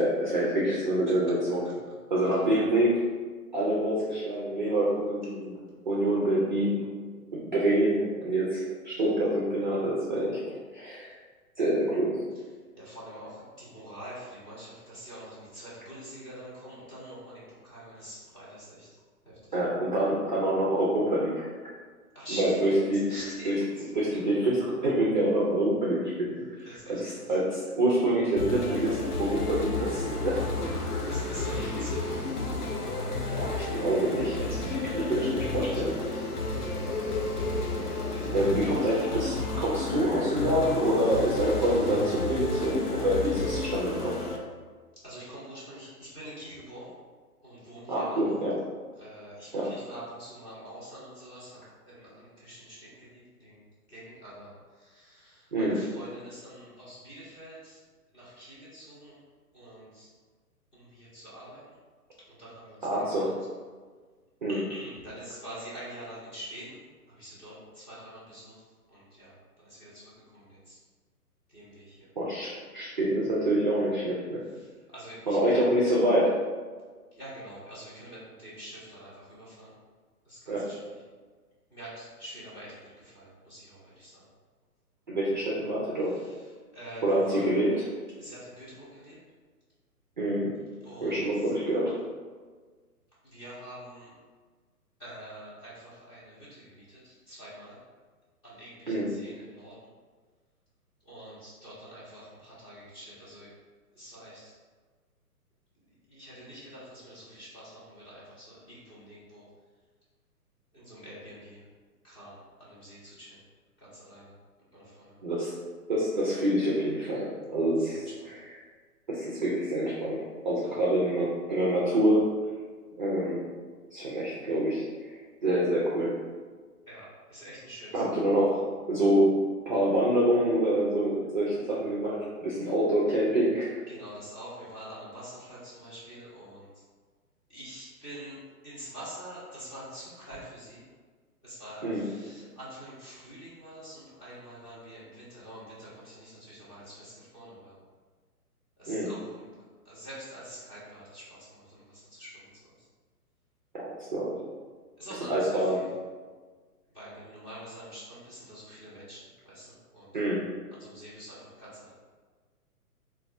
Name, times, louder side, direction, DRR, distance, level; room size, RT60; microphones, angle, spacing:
voice 1, 0.0-1.7 2.1-3.0 3.5-5.6 5.9-6.9 7.3-10.4 10.7-11.1 11.6-12.2 19.5-21.5 22.3-30.7 31.5-31.9 33.3-34.6 34.9-35.9 38.3-44.1 47.9-48.6 49.5-49.7 55.5-55.8 62.8-63.3 64.4-64.6 72.2-74.4 75.3-76.4 80.5-80.7 85.1-86.2 87.0-87.9 90.2-90.5 91.0-91.9 98.9-99.1 115.2-115.5 115.9-118.6 119.1-122.3 123.0-123.5 123.9-124.8 125.1-126.2 127.9-129.4 129.7-133.7 141.8-142.1 148.9-149.1 153.7-154.4 155.1-155.9 160.1-160.4, right 1 dB, 35° right, -6 dB, 0.4 m, -26 dB
voice 2, 12.7-18.9 19.3-19.4 22.1-22.6 23.1-23.7 26.7-27.0 31.1-32.3 34.6-34.7 35.6-36.2 38.1-38.2 45.0-46.9 47.4-48.3 49.0-51.6 51.8-53.6 53.9-54.5 54.8-57.8 58.1-59.2 59.5-60.1 60.7-61.6 62.4-62.8 63.2-63.3 64.5-66.8 67.2-68.5 68.9-69.3 69.6-70.0 70.3-70.8 71.5-72.1 74.9-75.2 75.5-75.6 77.2-79.7 80.3-80.8 81.7-82.7 83.1-84.2 86.7-87.4 88.2-89.2 90.8-91.2 93.3-94.1 95.0-97.8 98.4-99.7 101.1-103.5 104.0-104.5 106.1-109.4 110.7-111.6 112.0-112.3 112.6-113.4 113.8-114.3 114.7-115.1 117.8-118.0 126.9-127.9 133.9-136.7 137.5-138.4 138.6-140.8 141.4-147.8 148.8-149.4 149.9-152.5 155.0-155.5 156.9-159.2 159.4-159.7 159.9-160.1 160.8-161.9, right 1 dB, 10° left, -9 dB, 0.7 m, -45 dB
sound 1, 28.4-44.4, left 3 dB, 75° left, 0.8 m, -31 dB
3.9 x 2.3 x 2.5 m, 1.4 s
figure-of-eight pair, 130°, 46 cm